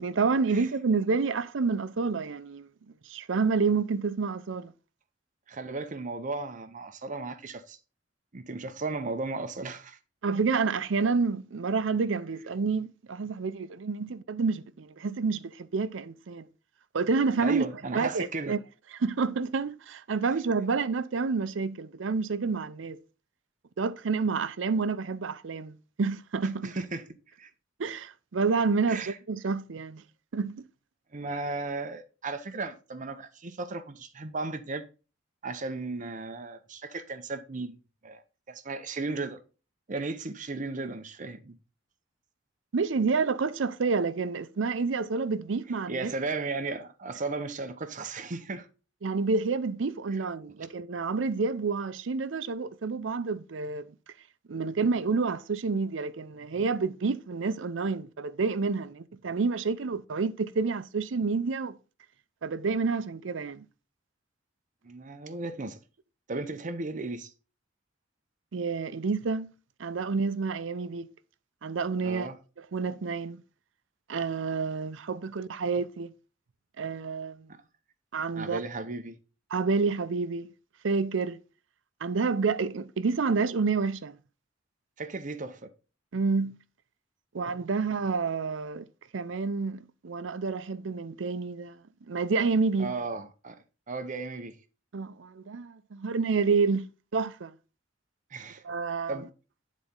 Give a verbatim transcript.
يعني طبعا إليسا بالنسبة لي أحسن من أصالة، يعني مش فاهمة ليه ممكن تسمع أصالة. خلي بالك الموضوع مع أصالة معاكي شخص، انت مشخصنة الموضوع مع أصالة. على فكرة أنا أحيانا مرة حد كان بيسألني، واحدة صاحبتي بتقولي إن أنت بجد مش ب... يعني بحسك مش بتحبيها كإنسان. قلت لها أنا فعلا مش ايوه انا بحبها حاسس كده. كإنسان. قلت لها أنا فعلا مش بحبها لأنها بتعمل مشاكل بتعمل مشاكل مع الناس، وبتقعد تتخانق مع أحلام، وأنا بحب أحلام. بزعل منها بشكل شخصي يعني. ما على فكرة، طب ما انا في فترة كنتش بحب عمرو دياب عشان آه، مش فاكر كان ساب مين، آه، كان اسمها شيرين رضا. يعني ايه تسيب شيرين رضا؟ مش فاهم. مش دي علاقات شخصية، لكن اسمها ايه دي أصالة بتبيف مع يا الناس. سلام، يعني أصالة مش علاقات شخصية. يعني ب- هي بتبيف اونلاين، لكن عمرو دياب وشيرين رضا شابوا سابوا بعض ب... من غير ما يقولوا على السوشيال ميديا، لكن هي بتبيف الناس اونلاين، فبتضايق منها ان انت بتعملي مشاكل وبتقعدي تكتبي على السوشيال ميديا و... فبتضايق منها عشان كده يعني. آه، وجهة نظر. طب انت بتحبي ايه لإليسا؟ يا إليسا عندها أغنية اسمها أيامي بيك، عندها أغنية اه شافونا اتنين، أه حب كل حياتي، أه عندها عبالي حبيبي. عبالي حبيبي، فاكر. عندها بجا... إليسا ما عندهاش أغنية وحشة. فاكر دي تحفة. مم. وعندها كمان وانا اقدر احب من تاني، ده ما دي ايامي بيك. اه اه دي ايامي بيك. اه وعندها سهرنا يا ليل، تحفة. آم، طب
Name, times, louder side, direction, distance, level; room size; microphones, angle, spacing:
voice 1, 0.0-2.7 3.1-4.7 10.2-16.4 16.9-17.6 17.9-18.6 19.0-23.0 23.8-26.7 27.8-30.0 30.3-30.6 42.7-46.1 49.0-53.9 54.5-61.8 62.4-63.7 68.5-69.5 69.8-71.1 71.6-72.3 72.6-73.4 74.1-76.1 76.8-77.5 78.1-78.6 79.5-80.5 80.8-81.4 82.0-84.2 86.1-86.6 87.3-88.8 89.1-91.8 92.1-92.9 94.9-96.9 97.1-97.5 98.6-99.2, right 4 dB, 75° right, 0.5 m, -29 dB
voice 2, 5.5-7.8 8.3-10.0 17.4-18.6 26.6-27.1 27.4-27.5 28.9-29.2 31.1-34.8 35.4-37.8 38.0-38.2 38.5-39.4 39.9-41.6 45.9-48.7 50.1-50.2 64.8-65.8 66.3-67.3 72.0-72.4 77.5-77.6 78.3-79.2 85.0-85.7 92.8-94.5 98.3-98.6 99.1-99.3, right 3 dB, 40° right, 0.7 m, -35 dB
9.7 x 4.1 x 3.7 m
head